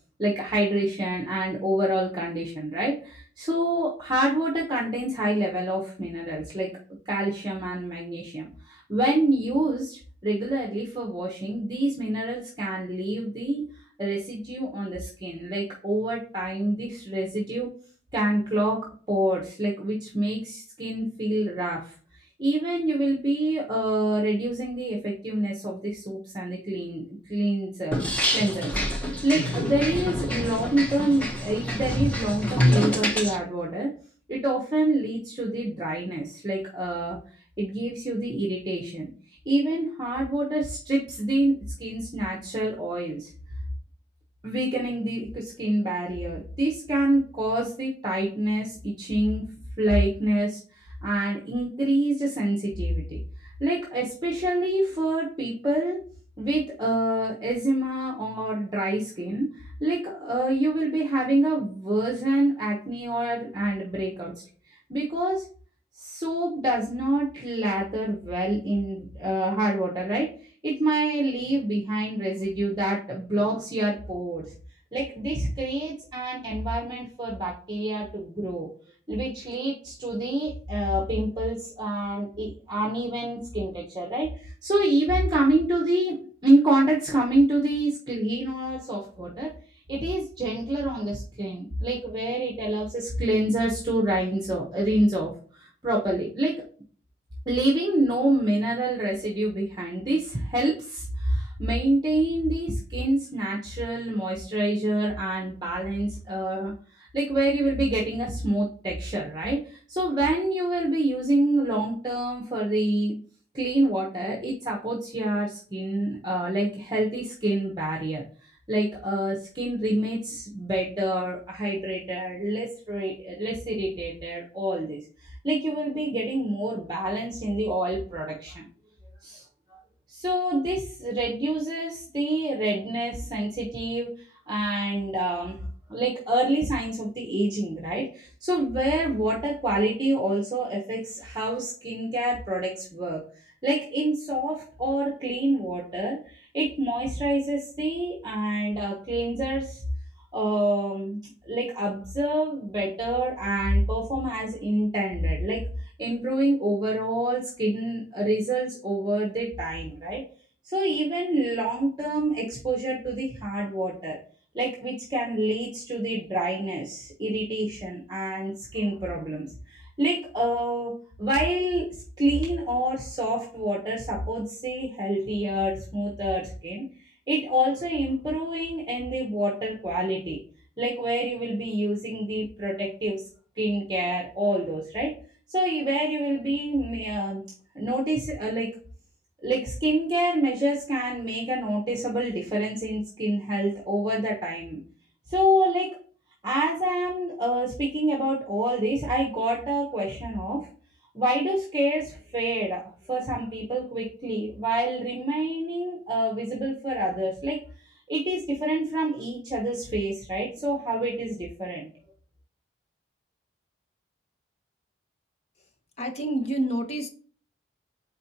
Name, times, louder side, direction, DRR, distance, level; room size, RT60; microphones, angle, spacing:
voice 1, 0.2-6.7 7.1-13.7 14.0-17.7 18.1-28.0 28.3-33.9 34.3-37.2 37.6-39.1 39.5-43.3 44.4-49.4 49.8-56.0 56.4-64.3 64.7-65.4 66.0-70.3 70.6-74.4 74.9-78.7 79.1-89.6 89.9-96.6 97.5-113.1 113.5-128.7 129.2-129.4 129.7-129.8 130.1-143.2 143.6-149.9 150.3-160.2 160.6-164.2 164.5-170.9 171.2-180.4 180.8-183.2 183.6-185.1 185.5-187.4 187.7-188.7 189.4-194.8 195.3-196.0 196.4-200.7 201.1-211.9, right 1 dB, 25° right, -2 dB, 0.9 m, -27 dB
sound 1, 27.9-33.4, equal, 5° left, 0.8 m, -26 dB
voice 2, 216.0-217.1, right 1 dB, 35° left, 4 dB, 0.8 m, -28 dB
4.3 x 4.2 x 2.8 m, 0.41 s
head